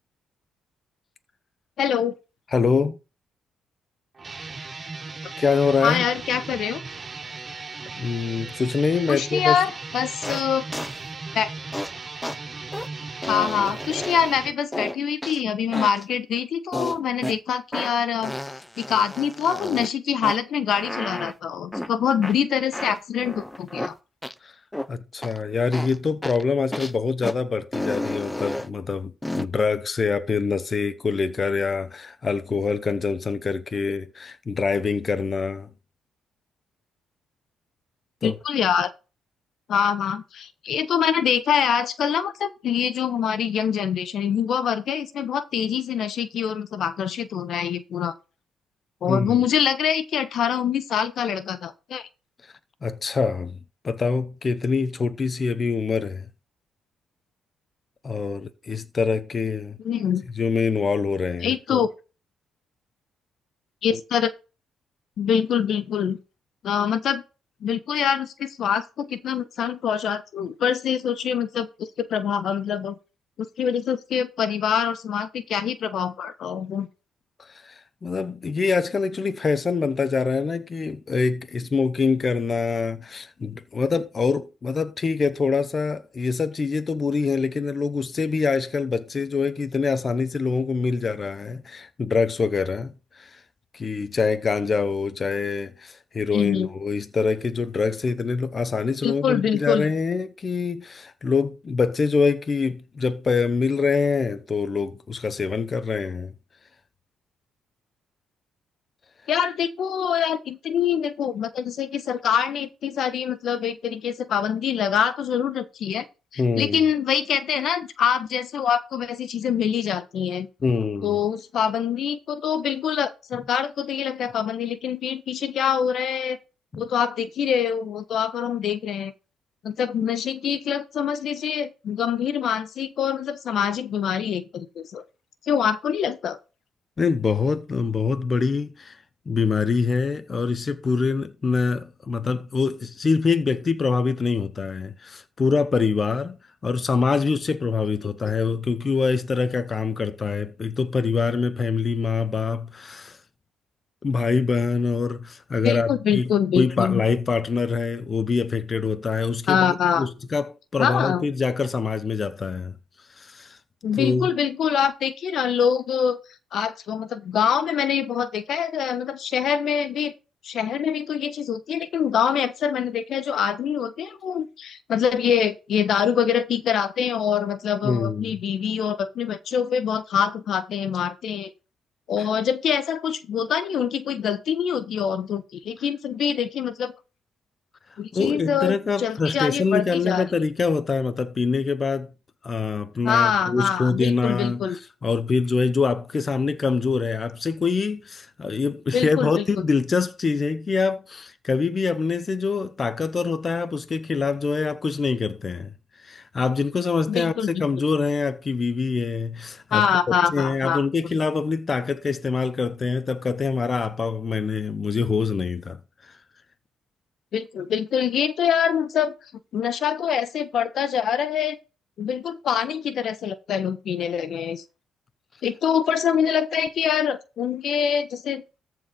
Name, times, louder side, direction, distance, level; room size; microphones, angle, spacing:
voice 1, 1.8-2.1 5.8-6.8 9.1-10.6 11.3-11.5 13.3-18.3 18.8-23.9 38.2-38.9 39.7-48.1 49.0-52.1 59.8-60.2 61.4-61.9 63.8-64.3 65.2-66.2 66.6-67.2 67.6-72.9 73.4-76.9 96.3-96.7 99.0-99.9 109.3-116.0 116.3-120.5 121.0-126.4 126.8-129.1 129.6-135.0 135.4-136.4 155.6-157.0 159.5-160.1 160.8-161.3 163.8-166.2 166.5-170.1 170.4-181.5 182.1-186.9 188.0-190.2 193.0-194.8 198.9-199.6 207.1-207.5 209.7-210.8 217.3-219.1 219.5-221.6 222.0-224.6 225.4-228.6, left 8 dB, 65° left, 1.1 m, -24 dB
voice 2, 2.5-3.0 5.4-6.0 7.4-7.6 8.0-9.6 24.4-24.6 24.9-35.7 38.2-38.4 49.1-49.4 52.4-52.5 52.8-53.6 53.8-56.3 58.0-59.8 60.4-61.8 77.4-93.4 93.7-106.3 116.4-116.9 120.6-121.2 126.7-126.8 137.0-146.4 146.6-153.2 154.0-163.6 163.9-164.3 177.8-178.4 182.2-182.3 187.9-192.1 192.4-205.7 206.0-209.9 210.3-216.2, left 5 dB, 40° left, 0.9 m, -25 dB
sound 1, 4.1-14.5, right 4 dB, 30° right, 4.4 m, -37 dB
sound 2, 10.2-10.4 10.7-11.0 11.7-11.9 12.2-12.4 12.7-12.9 13.2-14.3 14.7-15.4 15.7-16.1 16.7-17.4 17.7-17.9 18.2-19.9 20.2-20.4 20.7-21.3 21.7-21.9 22.2-22.3 22.7-23.9 24.2-24.3 24.7-24.9 25.2-25.4 25.7-26.0 26.2-26.4 26.7-27.0 27.2-27.3 27.7-28.7 29.2-29.5, left 1 dB, 10° left, 0.6 m, -31 dB
14.0 x 4.7 x 5.2 m
cardioid pair, 90°, 0 cm